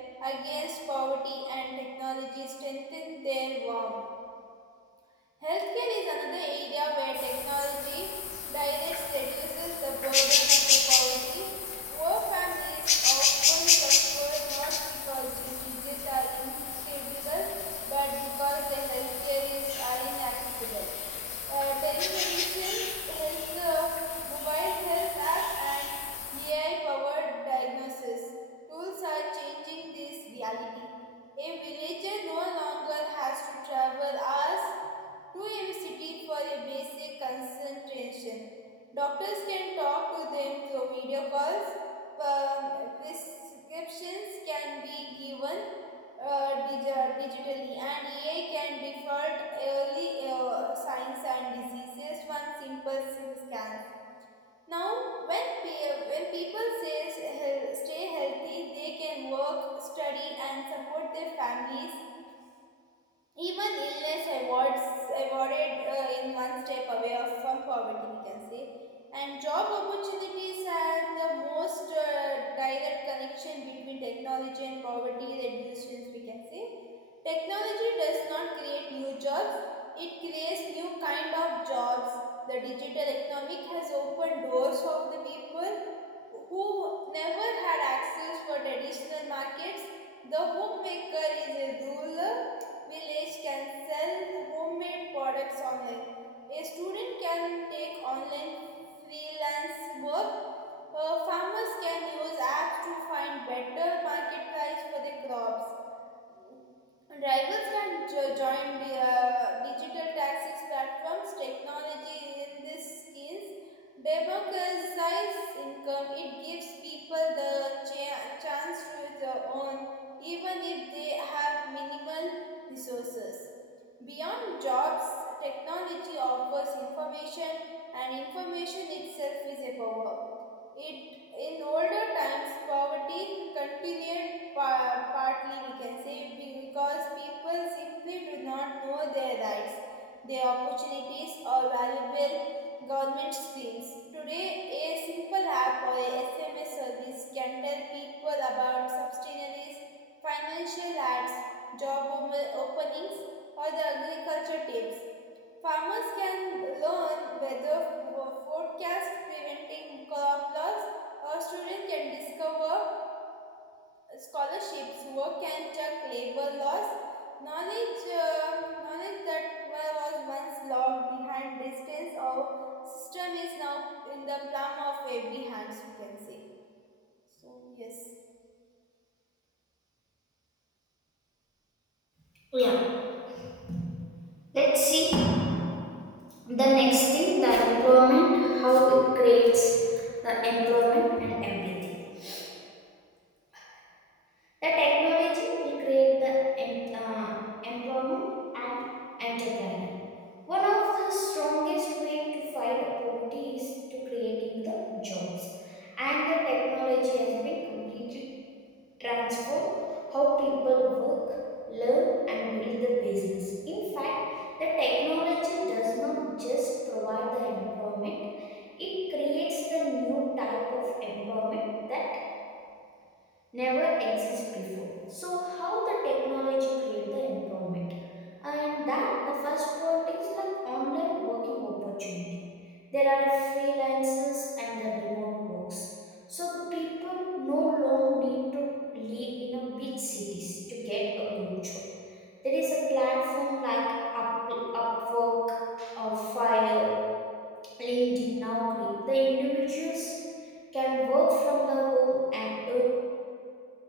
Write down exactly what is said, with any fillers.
against poverty and technology strengthen their warmth. Healthcare is another area where technology directs reduces the burden of the poverty. Poor families often suffer not because diseases are incurable, but because the healthcare is are inaccessible. Uh, telemedicine, health, uh, mobile health apps, and A I-powered diagnosis tools are changing this reality. A villager no longer has to travel hours to a city for a basic concentration. Doctors can talk to them through video calls. um, prescriptions can be given uh, digi- digitally, and A I can default early uh, signs and diseases from simple s- scans. Now, when, pe- when people say he- stay healthy, they can work, study, and support their families. Even illness awards awarded uh, in one step away of from poverty, we can say. And job opportunities are the most uh, direct connection between technology and poverty reductions, we can say. Technology does not create new jobs, it creates new kind of jobs. The digital economic has opened doors for the people who never had access for traditional markets. The homemaker is a ruler village can sell homemade products online. A student can take online freelance work. Uh, farmers can use apps to find better market price for their crops. Drivers can jo- join the uh, digital taxis platforms. Technology in this skills democratize income. It gives people the cha- chance to their own, even if they have minimal resources. Beyond jobs, technology offers information, and information itself is a power. It in older times, poverty continued pa- partly, we can say, be- because people simply do not know their rights, their opportunities, or valuable government schemes. Today, a simple app or a S M S service can tell people about subsidiaries, financial ads, job om- openings, or the agriculture tips. Farmers can learn weather f- forecast, preventing crop loss, or students can discover scholarships, work and check labor laws, knowledge, uh, knowledge that wa- was once locked behind distance or system is now in the palm of every hands, we can say. So yes. Yeah, let's see the next thing, the employment, how it creates the employment and everything. The technology will create the em- uh, employment and entrepreneur. One of the strongest way to fight poverty is to creating the jobs, and the technology has been completely transformed how people work, learn, and build the business. In fact, the technology does not just provide the employment; it creates the new type of employment that never exist before. So how the technology create the employment? And that the first point is like online working opportunity. There are freelancers and the remote works. So the people no long need to live in a big cities to get a good job. There is a platform like Up, Upwork or Fire, LinkedIn, Naukri. The individuals can work from the home and earn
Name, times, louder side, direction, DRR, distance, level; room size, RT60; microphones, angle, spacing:
voice 1, 0.2-4.0 5.4-8.1 8.5-11.5 11.9-17.5 17.9-20.9 21.5-23.9 24.2-25.9 26.3-28.2 28.7-30.9 31.4-34.6 35.3-38.5 38.9-41.7 42.2-43.2 43.5-45.6 46.2-53.8 54.7-61.9 63.4-64.8 65.1-68.7 69.1-76.7 77.2-79.5 80.0-82.1 82.5-85.8 86.3-89.8 90.2-92.4 92.9-96.1 96.5-100.3 100.9-105.6 106.4-106.6 107.1-112.8 113.1-113.4 114.0-119.8 120.2-122.4 122.7-123.4 124.0-125.0 125.2-127.6 127.9-130.2 130.7-131.0 131.3-134.3 134.5-139.6 140.2-142.4 142.8-143.9 144.1-149.7 150.2-151.3 151.7-153.1 153.6-154.9 155.6-160.8 161.2-162.9 164.1-166.9 167.4-172.5 173.1-176.4 177.4-177.9, right 1 dB, 20° right, -1 dB, 0.6 m, -33 dB
sound 1, 7.1-26.5, left 6 dB, 35° left, 0.3 m, -30 dB
voice 2, 182.5-183.0 183.2-183.9 184.5-185.8 186.5-192.5 193.5-193.7 194.6-200.0 200.5-208.3 209.0-211.4 211.7-222.2 223.5-228.0 228.4-232.4 232.9-235.9 236.3-241.8 242.4-247.1 247.8-250.2 250.7-252.8, equal, ahead, -10 dB, 1.3 m, -28 dB
8.9 x 3.7 x 3.3 m, 2.4 s
head